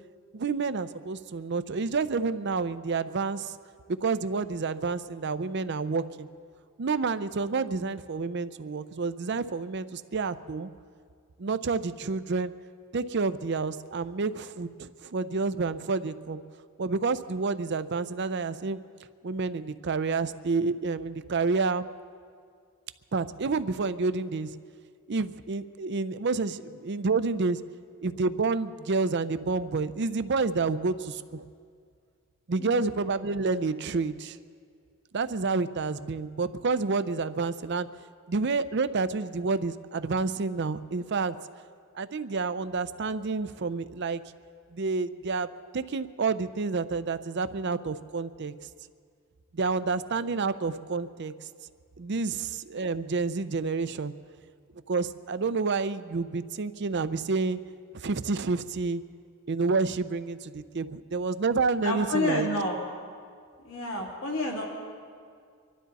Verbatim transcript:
women are supposed to nurture. It's just even now in the advance, because the world is advancing, that women are working. Normally, it was not designed for women to work. It was designed for women to stay at home, nurture the children, take care of the house, and make food for the husband before they come. But because the world is advancing, that's why I see women in the career stay um, in the career part. Even before, in the olden days, if in, in most in the olden days, if they born girls and they born boys, it's the boys that will go to school. The girls will probably learn a trade. That is how it has been. But because the world is advancing, and the way rate at which the world is advancing now, in fact, I think they are understanding from it, like they they are taking all the things that are, that is happening out of context. They are understanding out of context this um, Gen Z generation, because I don't know why you'll be thinking and be saying fifty fifty, you know, what is she bringing to the table? There was never anything like that. Yeah,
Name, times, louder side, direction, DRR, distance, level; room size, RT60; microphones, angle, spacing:
voice 1, 0.3-3.6 3.9-6.3 6.8-10.7 11.4-12.5 12.9-16.4 16.8-18.8 19.2-21.9 23.1-24.6 25.1-27.6 28.0-31.5 32.5-34.4 35.1-41.4 41.9-44.2 44.7-48.7 49.5-51.5 52.0-54.1 54.4-54.5 54.9-57.6 57.9-59.0 59.5-62.5, right 4 dB, 50° right, 13 dB, 0.5 m, -29 dB
voice 2, 61.8-62.8 63.6-64.6, left 2 dB, 60° left, -2 dB, 2.8 m, -29 dB
25.0 x 12.5 x 4.1 m, 2.2 s
head